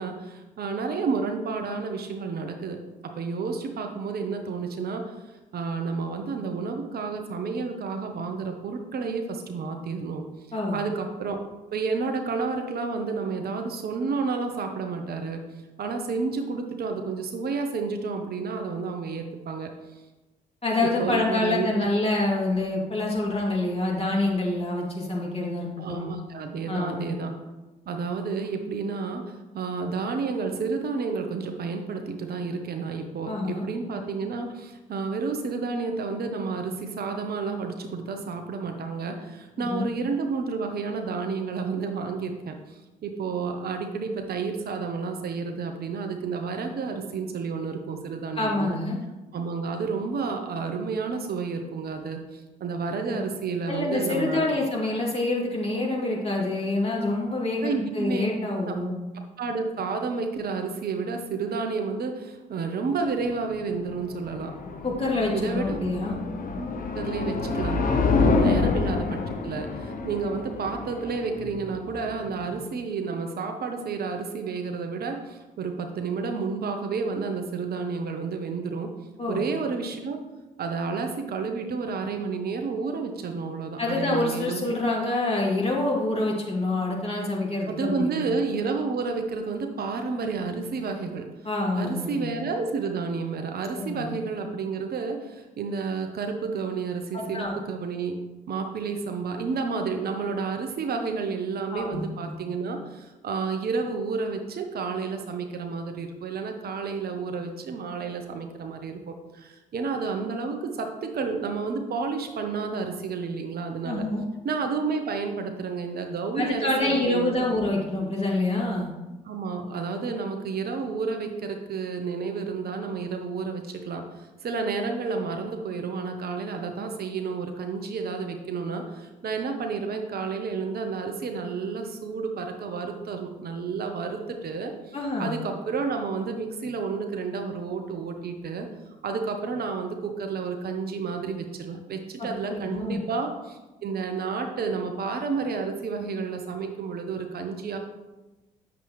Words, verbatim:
அ நெறைய முரண்பாடான விஷயங்கள் நடக்குது. அப்ப யோசிச்சு பார்க்கும்போது என்ன தோணுச்சுன்னா, அ நம்ம வந்து அந்த உணவுக்காக, சமையலுக்காக வாங்குற பொருட்களையே ஃபர்ஸ்ட்டு மாத்திரணும். ஓ! அதுக்கப்புறம் இப்ப என்னோட கணவருக்குலாம் வந்து நம்ம ஏதாவது சொன்னோம்னாலாம் சாப்பிட மாட்டாரு. ஆனா செஞ்சு குடுத்துட்டோம், அது கொஞ்சம் சுவையா செஞ்சுட்டோம் அப்டின்னா, அத வந்து அவங்க ஏத்துப்பாங்க. அதாவது இப்போ ஒரு பழங்கால இந்த நல்ல இந்த இப்பலாம் சொல்றாங்க இல்லையா? தானியங்கள்லாம் வச்சு சமைக்கிறதா இருக்கட்டும். ஆமாங்க. ஆ. அதேதான், அதேதான். அதாவது எப்படின்னா, அ தானியங்கள், சிறுதானியங்கள் கொஞ்சம் பயன்படுத்திட்டு தான் இருக்கேன் நான் இப்போ. ஆஹா. எப்படின்னு பார்த்தீங்கன்னா, அ வெறும் சிறுதானியத்த வந்து நம்ம அரிசி சாதமாலாம் வடிச்சு குடுத்தா சாப்பிட மாட்டாங்க. நான் ம். ஒரு இரண்டு, மூன்று வகையான தானியங்கள வந்து வாங்கியிருக்கேன். இப்போ அடிக்கடி இப்ப தயிர் சாதம்லாம் செய்யறது அப்படின்னா, அதுக்கு இந்த வரகு அரிசின்னு சொல்லி ஒண்ணு இருக்கும் சிறுதானியத்துல. ஆமாங்க. ஆமாங்க. அது ரொம்ப அருமையான சுவை இருக்குங்க அது. அந்த வரகு அரிசியில இல்ல வந்து இந்த நம்ம சிறுதானிய சமையல்லாம் செய்யறதுக்கு நேரம் இருக்காது. ஏன்னா, அது ரொம்ப வேகறதுக்கு எங்கேயுமே லேட் ஆகும். சாப்பாடு, சாதம் வைக்கிற அரிசிய விட சிறுதானியம் வந்து அ ரொம்ப விரைவாவே வெந்துரும்னு சொல்லலாம். குக்கர்ல இத வச்சுரணும் விட அப்படியா? குக்கர்லயே வச்சுக்கலாம். நேரம் இல்லாத பட்சத்துல, நீங்க வந்து பாத்திரத்திலே வைக்கிறீங்கன்னா கூட, அந்த அரிசி நம்ம சாப்பாடு செய்ற அரிசி வேகிறத விட, ஒரு பத்து நிமிடம் முன்பாகவே வந்து அந்த சிறுதானியங்கள் வந்து வெந்துரும். ஓ! ஒரே ஒரு விஷயம், அத அலசி கழுவிட்டு ஒரு அரை மணி நேரம் ஊற வச்சிரணும் அவ்வளோதான். அரை அதுதான் மணி ஒரு சிலர் நேரம். சொல்றாங்க, இரவு ஊற வச்சுரணும். அடுத்த நாள் அது சமைக்கிறதுக்கு வந்து அப்படின்னு. இரவு ஊற வைக்கிறது வந்து பாரம்பரிய அரிசி வகைகள். ஆ, அரிசி வேற, சிறுதானியம் வேற. அரிசி ஆ. வகைகள் அப்படிங்கிறது, இந்த கருப்பு கவுனி அரிசி, சிவப்பு அதான். கவுனி, மாப்பிள்ளை சம்பா இந்த மாதிரி நம்மளோட அரிசி வகைகள் எல்லாமே வந்து ஆமா. பார்த்தீங்கன்னா, அ இரவு ஊற வச்சு காலையில சமைக்கிற மாதிரி இருக்கும். இல்லன்னா காலையில ஊற வச்சு மாலையில சமைக்கிற மாரி இருக்கும். ஏன்னா, அது அந்த அளவுக்கு சத்துக்கள் நம்ம வந்து பாலிஷ் பண்ணாத அரிசிகள் இல்லைங்களா? அதனால. ஆமா. நான் அதுவுமே பயன்படுத்துறேங்க. இந்த கவுனி அதுக்காக அரிசி இரவு தான் அப்படிங்கிறது ஊற வைக்கணும். அப்படிதான் இல்லையா? ஆமா. அதாவது நமக்கு இரவு ஊற வைக்கிறக்கு நினைவு இருந்தா, நம்ம இரவு ஊற வச்சுக்கலாம். சில நேரங்கள்ல மறந்து போயிரும். ஆனா காலையில அத தான் செய்யணும். ஒரு கஞ்சி ஏதாவது வைக்கணும்னா, நான் என்ன பண்ணிருவேன், காலையில எழுந்து அந்த அரிசிய நல்லா சூடு பறக்க வறுத்தரணும். நல்லா வறுத்துட்டு, ஆஹா. அதுக்கப்புறம் நம்ம வந்து மிக்ஸியில ஒன்றுக்கு ரெண்டா ஒரு ஓட்டு ஓட்டிட்டு, அதுக்கப்புறம் நான் வந்து குக்கர்ல ஒரு கஞ்சி மாதிரி வச்சுருவேன். வச்சுட்டு அதில அப்படியா? கண்டிப்பா இந்த நாட்டு நம்ம பாரம்பரிய அரிசி வகைகள்ல சமைக்கும் பொழுது ஒரு கஞ்சியா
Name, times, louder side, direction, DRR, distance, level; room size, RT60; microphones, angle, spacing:
voice 1, 0.0-5.1 5.5-10.2 10.7-11.4 11.7-15.4 15.8-19.7 20.8-22.0 25.8-27.4 27.9-48.8 49.3-54.6 57.6-58.2 58.7-58.8 59.4-64.5 65.3-65.8 66.6-66.7 66.9-78.9 79.3-80.2 80.6-84.6 87.7-91.3 91.7-98.2 98.5-114.1 114.4-117.5 119.2-147.8, right 4 dB, 55° right, 5 dB, 1.0 m, -31 dB
voice 2, 20.6-26.1 26.7-27.1 33.3-33.6 39.6-39.8 48.4-49.0 53.1-53.2 53.7-58.9 64.8-66.2 68.4-68.6 79.2-79.4 83.8-88.2 91.4-92.2 93.9-94.0 97.1-97.6 101.7-102.4 113.8-114.2 116.4-118.9 134.9-135.3 142.2-143.0, left 2 dB, 30° left, -3 dB, 2.8 m, -27 dB
sound 1, 63.6-72.6, left 4 dB, 50° left, 1.0 m, -27 dB
8.5 x 7.2 x 3.2 m, 1.1 s
hypercardioid pair, 45°, 19 cm